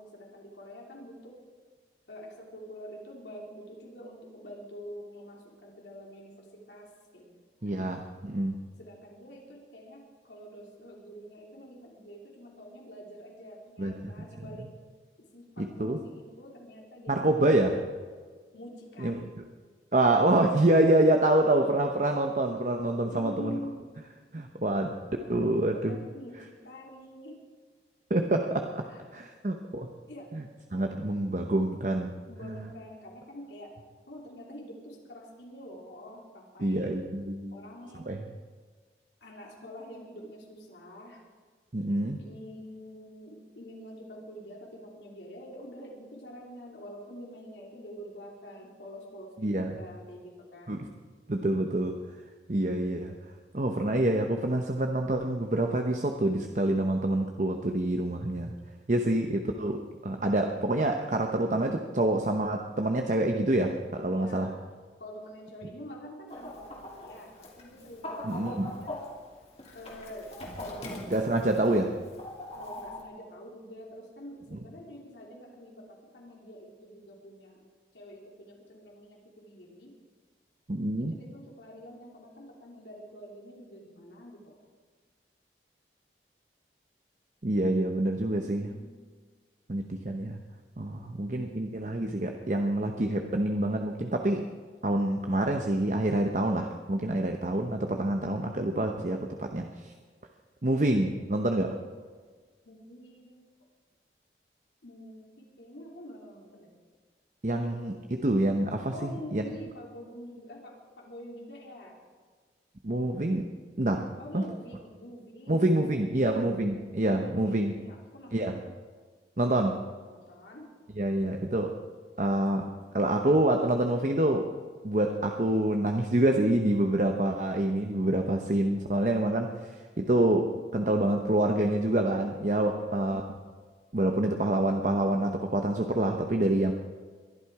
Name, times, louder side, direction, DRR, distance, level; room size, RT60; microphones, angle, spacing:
voice 1, 0.0-1.4 2.1-7.8 8.8-14.7 15.2-17.7 18.5-19.4 23.1-23.9 24.7-27.4 28.9-29.2 30.1-30.3 32.3-33.7 34.1-36.9 37.5-38.1 39.2-41.2 42.2-50.8 64.0-64.6 65.0-68.9 69.7-71.8 72.5-77.6 77.9-79.9 81.0-84.6 88.4-89.1 90.9-91.2 102.6-103.4 104.8-106.8 108.9-112.0 114.2-116.4 117.1-118.6 120.1-120.7 132.7-133.2, equal, 80° left, -2 dB, 3.1 m, -46 dB
voice 2, 7.6-8.6 13.8-14.1 15.6-16.0 17.1-17.8 19.0-19.2 19.9-23.6 24.3-24.9 25.3-26.0 28.1-28.8 29.1-29.9 30.3-30.4 30.7-32.1 32.4-32.5 36.6-37.6 38.1-38.2 41.7-42.2 49.4-49.7 50.7-50.9 51.3-52.0 52.5-53.1 53.5-58.5 58.9-64.5 68.2-68.7 71.1-71.9 80.7-81.1 87.4-88.7 89.7-90.4 90.8-94.4 94.8-99.9 100.6-101.8 107.4-109.4 112.8-113.5 113.8-114.0 114.3-114.4 115.5-117.7 118.3-118.5 119.4-119.8 121.0-121.8 122.2-124.5 124.8-133.2 133.9-136.7, right 1 dB, 45° right, 4 dB, 0.9 m, -27 dB
Chicken rooster, 66.3-73.0, left 1 dB, 35° left, 2.6 m, -42 dB
22.0 x 11.5 x 4.8 m, 1.5 s
head